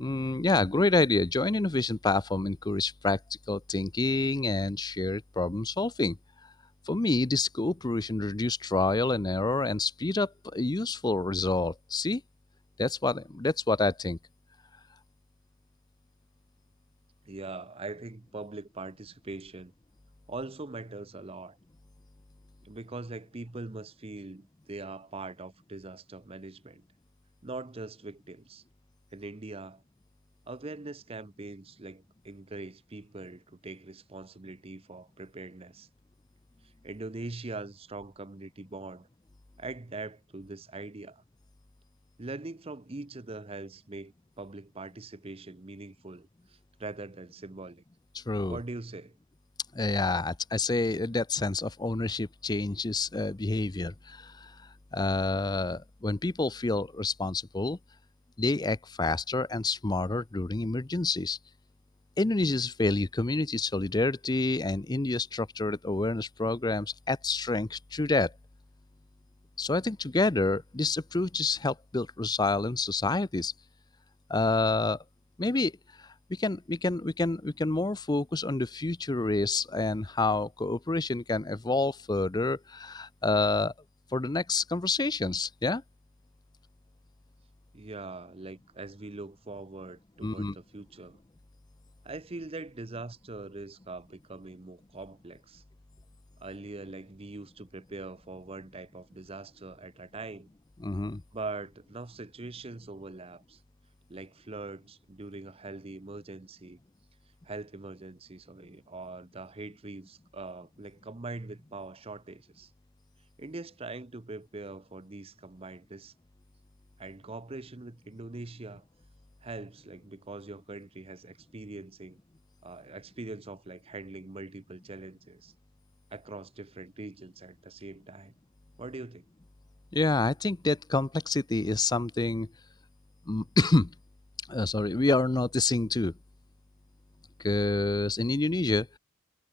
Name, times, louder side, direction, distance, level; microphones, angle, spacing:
voice 1, 0.0-3.2 3.5-6.2 6.9-12.2 12.8-14.2 48.1-48.6 49.7-57.8 58.4-61.4 62.2-68.3 69.6-73.5 74.3-75.0 75.4-75.7 76.0-83.7 84.1-85.8 90.2-90.5 100.8-101.2 129.9-132.5 133.3-133.9 134.5-136.1 137.4-138.9, left 3 dB, 20° left, 0.5 m, -28 dB
voice 2, 17.2-19.7 20.3-21.6 22.6-26.8 27.4-28.6 29.1-29.8 30.5-35.9 36.6-39.1 39.6-41.2 42.2-47.8 48.5-49.2 87.7-91.2 92.0-95.6 96.4-100.5 101.3-103.6 104.1-106.8 107.4-112.7 113.4-116.1 117.0-118.8 119.4-122.2 122.6-125.5 126.1-128.3 128.8-129.2, right 3 dB, 25° right, 0.7 m, -42 dB
head